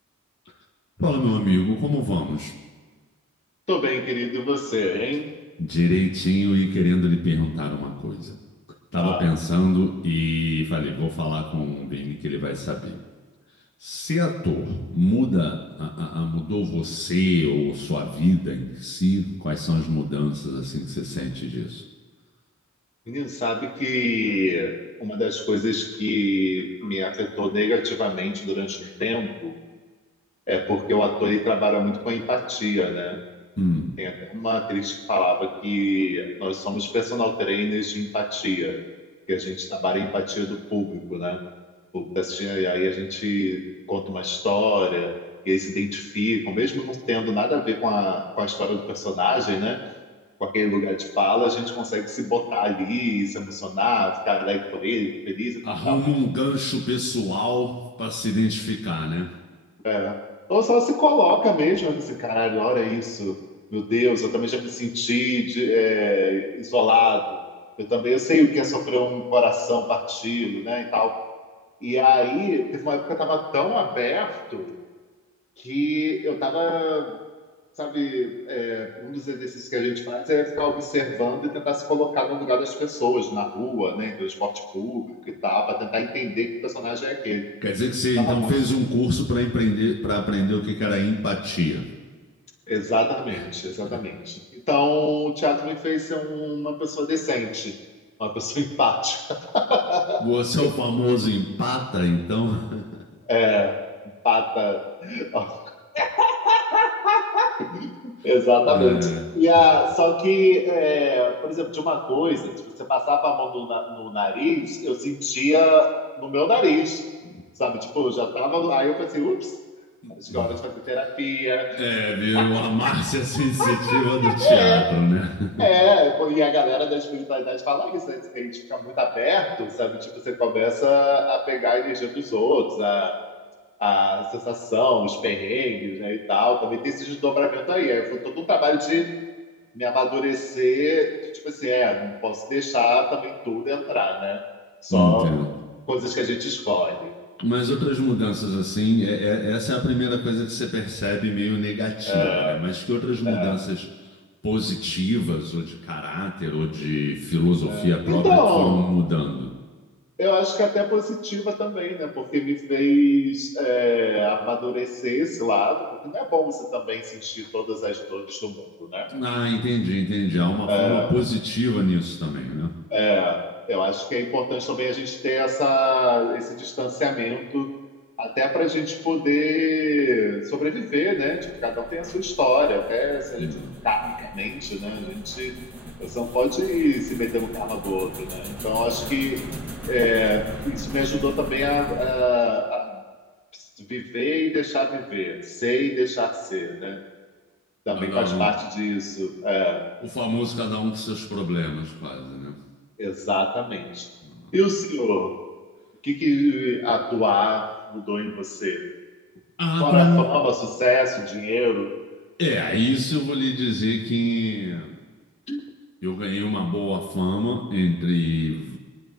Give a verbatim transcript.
Fala, meu amigo, como vamos? Tô bem, querido. E você, hein? Direitinho e querendo lhe perguntar uma coisa. Tava Ah, pensando e falei, vou falar com o Vini que ele vai saber. Ser ator muda, a- a- a- mudou você ou sua vida em si? Quais são as mudanças assim que você sente disso? menino, sabe que uma das coisas que me afetou negativamente durante um tempo é porque o ator ele trabalha muito com a empatia, né? Tem Hum, até uma atriz que falava que nós somos personal trainers de empatia, que a gente trabalha a empatia do público, né? O público tá assistindo, e aí a gente conta uma história e eles se identificam, mesmo não tendo nada a ver com a, com a história do personagem, né? Com aquele lugar de fala, a gente consegue se botar ali, se emocionar, ficar alegre por ele, feliz e arruma tal. um gancho pessoal para se identificar, né? É. Ou só se coloca mesmo, assim, caralho, olha isso, meu Deus, eu também já me senti de- é, isolado. Eu também, eu sei o que é sofrer um coração partido, né, e tal. E aí, teve uma época que eu estava tão aberto que eu estava, sabe, é, um dos exercícios que a gente faz é ficar observando e tentar se colocar no lugar das pessoas, na rua, né, em transporte público e tal, para tentar entender que personagem é aquele. Quer dizer que você Tava então muito. fez um curso para empreender, para aprender o que que era empatia. Exatamente, exatamente. Então, o teatro me fez ser um- uma pessoa decente, uma pessoa empática. Você é o famoso empata, então? É, empata. Exatamente. E a, só que, é, por exemplo, de uma coisa, se você passava a mão no, na- no nariz, eu sentia no meu nariz, sabe? Tipo, eu já tava. Aí eu falei assim, ups, acho que é hora de fazer terapia. É, virou a Márcia sensitiva do teatro, né? É, pô, e a galera da espiritualidade fala isso, né? Que a gente fica muito aberto, sabe? Tipo, você começa a pegar a energia dos outros, a, a sensação, os perrengues, né, e tal. Também tem esse desdobramento aí. Aí foi todo um trabalho de me amadurecer, de, tipo assim, é, não posso deixar também tudo entrar, né? Entendo. Só coisas que a gente escolhe. Mas outras mudanças assim, é- é- essa é a primeira coisa que você percebe meio negativa, né? Mas que outras É, mudanças positivas, ou de caráter, ou de filosofia é. própria que foram Então, mudando? eu acho que até positiva também, né? Porque me fez é, amadurecer esse lado, porque não é bom você também sentir todas as dores do mundo, né? Ah, entendi, entendi. Há uma forma positiva nisso também, né? É, eu acho que é importante também a gente ter essa, esse distanciamento, até para a gente poder sobreviver, né? Tipo, cada um tem a sua história, até se a gente karmicamente, né? A gente você não pode se meter no karma do outro, né? Então, eu acho que é, isso me ajudou também a, a- a viver e deixar viver, ser e deixar ser, né? Também Cada faz um. parte disso. É, O famoso cada um com seus problemas, quase, né? exatamente. E o senhor? O que que atuar mudou em você? Ah, Fora a como. fama, sucesso, dinheiro? É, isso eu vou lhe dizer que eu ganhei uma boa fama entre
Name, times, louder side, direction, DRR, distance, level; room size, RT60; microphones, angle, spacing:
voice 1, 1.0-2.5 5.6-8.4 8.9-13.0 13.8-21.8 33.6-33.9 55.6-59.3 87.6-91.9 93.3-93.4 93.8-94.0 100.2-102.8 108.7-109.3 120.0-120.5 121.8-125.7 144.9-145.5 147.4-153.9 154.4-159.5 169.1-172.7 183.4-183.7 197.9-198.5 200.1-202.6 204.2-204.4 209.6-210.2 212.4-215.0 216.0-218.8, left 1 dB, 50° left, 0 dB, 1.4 m, -24 dB
voice 2, 3.7-5.3 9.0-9.3 23.1-24.7 25.0-29.6 30.5-33.2 34.0-38.8 39.3-41.4 41.9-43.6 43.9-45.1 45.5-49.8 50.4-56.0 59.8-60.2 60.5-63.4 63.7-67.5 67.9-71.1 71.8-74.8 75.6-77.1 77.8-85.2 85.4-87.4 88.2-88.5 92.7-94.4 94.7-97.7 98.2-100.2 100.6-100.7 103.3-103.7 104.2-105.5 105.9-108.0 108.2-112.5 112.9-117.0 117.6-119.5 120.2-121.8 122.3-122.9 123.6-124.8 125.6-133.1 133.8-139.1 139.8-141.1 141.4-144.4 144.8-145.3 145.9-147.1 152.1-152.6 153.3-153.6 157.6-158.8 160.2-169.1 170.7-171.1 172.9-173.4 173.7-177.7 178.2-183.5 183.8-185.5 186.0-189.4 189.9-192.9 193.8-197.0 197.9-199.8 203.0-204.1 204.5-205.3 206.0-208.8 209.8-211.9 215.5-215.6, left 2 dB, 30° left, 2 dB, 1.8 m, -23 dB
sound 1, 181.2-192.2, right 1 dB, 5° right, 1.6 m, -37 dB
26.0 x 11.0 x 3.9 m, 1.4 s
head